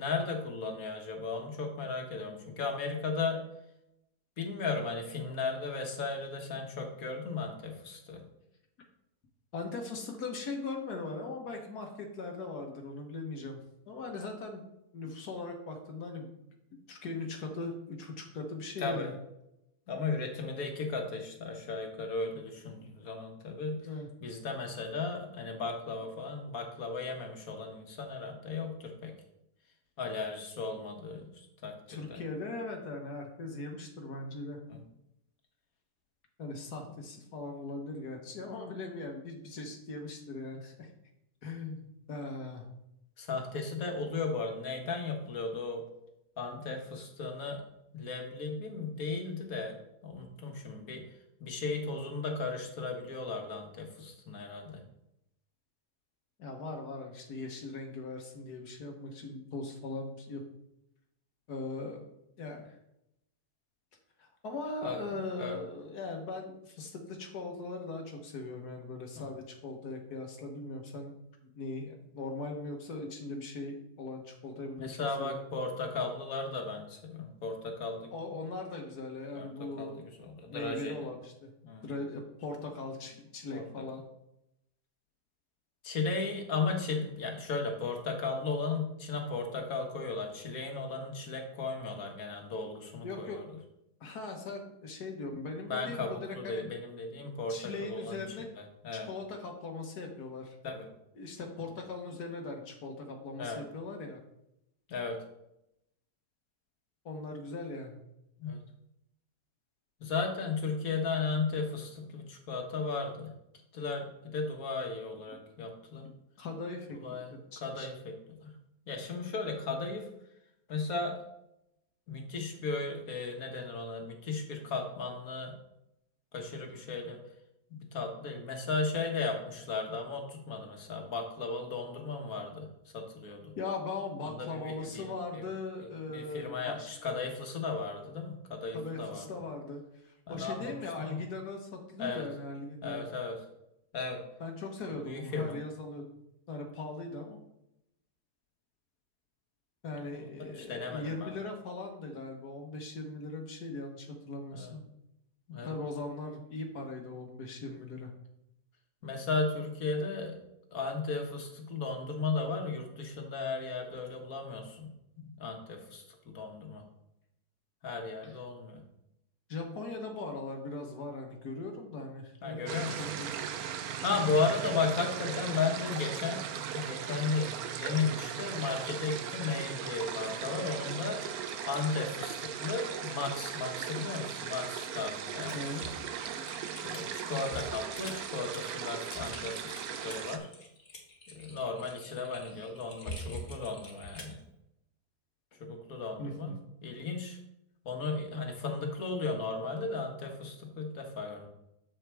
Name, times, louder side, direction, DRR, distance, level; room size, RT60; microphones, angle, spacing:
voice 1, 0.0-3.4 4.4-8.2 18.8-19.1 19.9-23.8 24.2-29.1 30.0-31.3 31.6-32.2 34.7-34.8 43.2-45.8 46.4-47.6 47.9-49.8 50.0-51.0 51.4-54.8 64.8-65.0 65.4-65.6 69.2-69.3 74.8-78.1 79.3-79.9 80.2-81.0 81.6-81.9 83.5-83.6 85.8-93.4 95.7-98.2 98.6-99.1 100.6-100.9 103.4-103.6 104.9-105.2 108.4-108.6 110.0-113.3 113.7-116.1 117.0-117.3 117.6-118.5 118.9-120.1 120.7-121.2 122.1-125.6 126.3-127.2 127.7-132.7 132.9-133.5 134.2-135.1 135.3-135.5 136.1-139.3 140.3-141.2 142.0-142.3 142.8-143.4 143.9-144.2 145.0-145.6 150.1-150.3 150.5-151.5 154.5-154.7 155.5-155.7 159.0-160.4 160.7-164.9 165.2-166.8 167.8-168.8 172.4-173.1 174.0-176.5 176.7-181.2 181.7-185.8 186.8-190.5 191.3-194.4 195.6-196.6 196.8-197.4 197.9-201.5, left 4 dB, 65° left, 3 dB, 1.6 m, -35 dB
voice 2, 9.5-13.6 13.9-14.6 14.9-19.2 22.8-22.9 23.8-24.1 31.9-34.6 36.4-40.9 41.4-42.7 56.4-60.4 61.5-62.0 62.4-62.8 64.2-71.1 71.4-75.4 78.1-80.1 80.5-81.5 81.8-84.0 93.0-93.4 94.0-96.6 97.5-98.5 98.9-100.6 101.2-104.2 107.1-108.0 116.4-117.9 133.6-136.9 138.7-143.1 144.4-146.2 146.5-147.4 149.8-154.8 155.6-158.1 168.2-168.3 169.5-173.3 185.5-185.8 196.2-196.6, left 3 dB, 80° left, 2 dB, 1.6 m, -40 dB
sound 1, 172.7-190.4, right 8 dB, 75° right, 1.1 m, -38 dB
Typing, 185.4-194.4, left 1 dB, 45° left, 1.7 m, -45 dB
7.6 x 7.2 x 3.4 m, 0.83 s
omnidirectional pair, 1.6 m